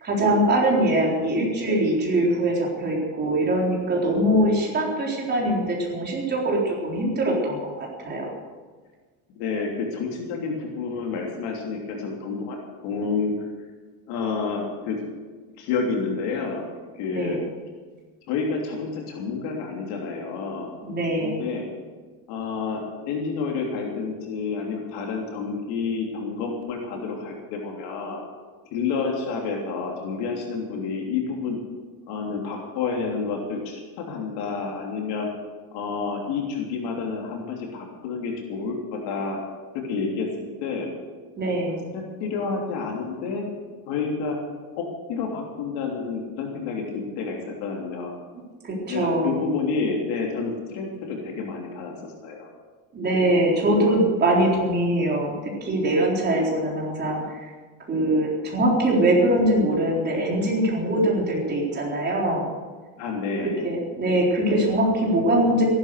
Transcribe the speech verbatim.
가장 빠른 예약이 일 주일, 이 주일 후에 잡혀 있고 이러니까 너무 시간도 시간인데 정신적으로 쪼금 힘들었던 것 같아요. 네. 그 정치적인 부분 말씀하시니까 저도 동공하 동 어 그 기억이 있는데요. 그 네. 저희가 자동차 전문가가 아니잖아요. 네. 근데 어 엔진 오일을 갈든지 아니면 다른 정기 점검을 받으러 갈 때 보면 딜러샵에서 정비하시는 분이 이 부분 어 는 바꿔야 되는 것들 추천한다. 아니면 어 "이 주기마다는 한 번씩 바꾸는 게 좋을 거다." 그렇게 얘기했을 때 네. 사실은 필요하지 않은데 저희가 억지로 바꾼다는 그런 생각이 들 때가 있었거든요. 그래서 그 그쵸. 부분이 네 저는 스트레스를 되게 많이 받았었어요. 네. 저도 많이 동의해요. 특히 내연차에서는 항상 그 정확히 왜 그런진 모르는데 엔진 경고등 뜰 때 있잖아요. 아 네. 그게 네 그게 정확히 뭐가 문제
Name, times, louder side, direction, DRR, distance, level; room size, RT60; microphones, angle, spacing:
voice 1, 0.0-8.3 17.1-17.4 20.8-21.4 41.4-41.9 48.6-49.3 52.9-57.4 57.9-62.5 63.6-65.6, right 1 dB, 25° right, -2 dB, 4.0 m, -22 dB
voice 2, 9.3-12.6 12.8-13.3 14.1-15.0 15.6-16.7 17.0-17.4 18.3-20.7 21.2-21.7 22.3-28.2 28.7-31.6 32.1-35.3 35.7-39.4 39.7-40.3 40.6-40.9 41.7-43.4 43.9-44.4 44.8-48.2 48.9-52.5 63.0-63.7, left 4 dB, 60° left, 0 dB, 3.2 m, -29 dB
15.0 x 12.0 x 6.6 m, 1.4 s
cardioid pair, 155°, 44 cm